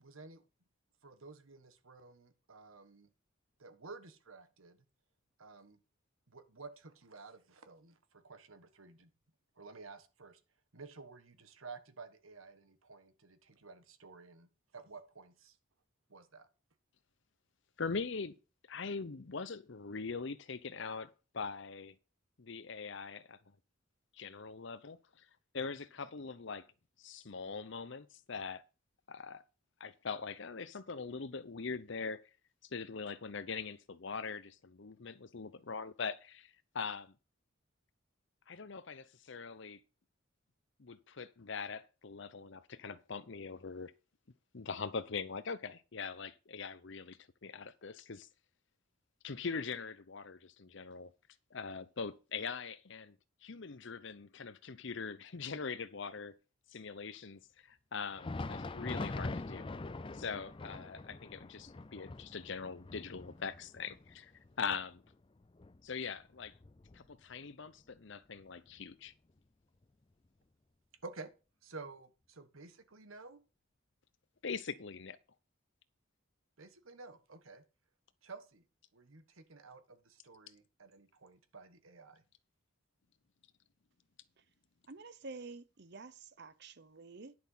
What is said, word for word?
was any, for those of you in this room um, that were distracted, um, what, what took you out of the film? For question number three, did, or let me ask first, Mitchell, were you distracted by the A I at any point? Did it take you out of the story, and at what points was that? For me, I wasn't really taken out by the A I at a general level. There was a couple of like small moments that uh, I felt like, oh, there's something a little bit weird there. Specifically, like when they're getting into the water, just the movement was a little bit wrong. But um, I don't know if I necessarily would put that at the level enough to kind of bump me over the hump of being like, okay, yeah, like A I really took me out of this, because computer-generated water, just in general, uh, both A I and human-driven kind of computer-generated water simulations um, is really hard to do. So uh, I think it would just be a, just a general digital effects thing. Um, so yeah, like a couple tiny bumps, but nothing like huge. Okay, so so basically no? Basically no. Basically no, okay. Chelsea, were you taken out of the story at any point by the A I? I'm going to say yes, actually.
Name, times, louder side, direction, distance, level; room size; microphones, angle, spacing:
voice 1, 0.0-0.4 1.0-3.1 3.6-4.8 5.4-5.8 6.3-9.1 9.6-10.4 10.7-15.6 16.1-16.5 71.0-71.3 71.6-73.4 76.6-77.6 78.2-78.6 78.9-82.2, right 4 dB, 80° right, 1.5 m, -52 dB
voice 2, 17.8-18.3 18.7-21.9 22.4-23.4 24.1-25.3 25.5-26.7 27.0-28.6 29.1-29.4 29.8-32.2 32.7-37.1 38.5-39.8 40.8-43.9 44.5-48.3 49.2-51.1 51.5-53.1 53.4-56.3 56.7-59.7 60.1-64.3 64.6-65.0 65.8-66.5 66.9-69.1 74.4-75.2, left 5 dB, 60° left, 0.7 m, -42 dB
Thunder, 58.0-67.5 67.8-68.0 68.7-68.8 69.8-69.9, left 2 dB, 25° left, 0.5 m, -44 dB
voice 3, 84.9-87.3, right 3 dB, 55° right, 0.8 m, -49 dB
10.5 x 6.3 x 5.6 m
head